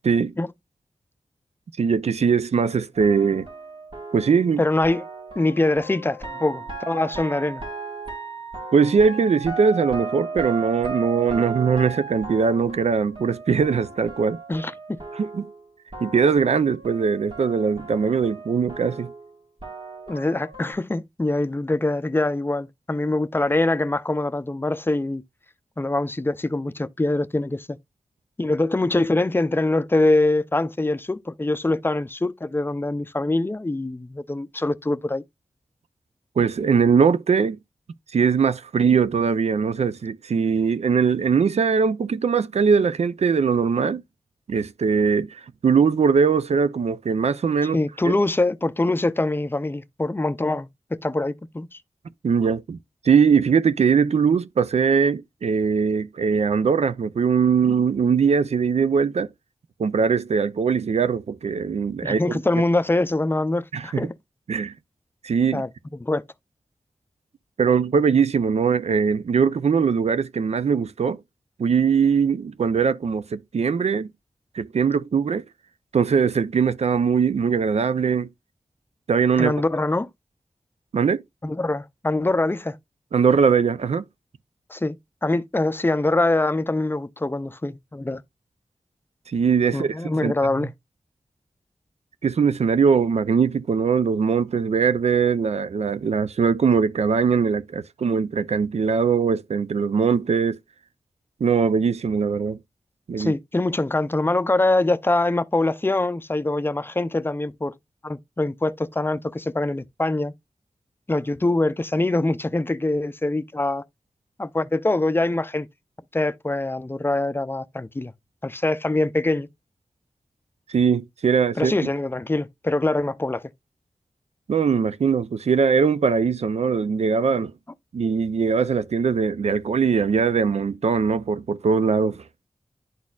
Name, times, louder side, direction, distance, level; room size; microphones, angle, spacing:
voice 1, 1.8-3.5 4.1-4.6 8.7-14.4 15.1-15.5 16.0-19.1 36.4-37.6 38.1-44.0 44.5-47.8 52.2-52.8 53.0-59.3 59.8-62.2 63.7-64.1 64.5-64.7 65.2-65.7 67.6-71.2 71.6-74.1 74.5-75.4 75.9-78.3 79.1-79.5 80.9-81.2 83.1-84.0 89.3-90.3 92.2-100.6 101.4-102.6 103.1-103.3 120.7-121.7 124.5-127.5 127.9-132.2, right 6 dB, 70° right, 0.4 m, -21 dB
sound 1, 2.9-15.6 15.9-20.7, right 4 dB, 50° right, 2.2 m, -36 dB
voice 2, 4.6-5.0 5.4-7.6 14.5-15.0 20.1-25.2 25.8-27.8 28.4-35.2 47.7-51.8 62.0-64.1 65.5-65.7 66.0-66.2 79.4-80.1 81.4-82.8 84.7-85.0 85.2-88.2 89.7-90.7 103.2-107.7 108.0-110.3 111.1-113.8 114.4-115.7 116.1-118.1 118.4-119.5 121.6-123.5, left 2 dB, 20° left, 0.5 m, -24 dB
11.0 x 4.2 x 2.3 m
wide cardioid pair, 80°, 11 cm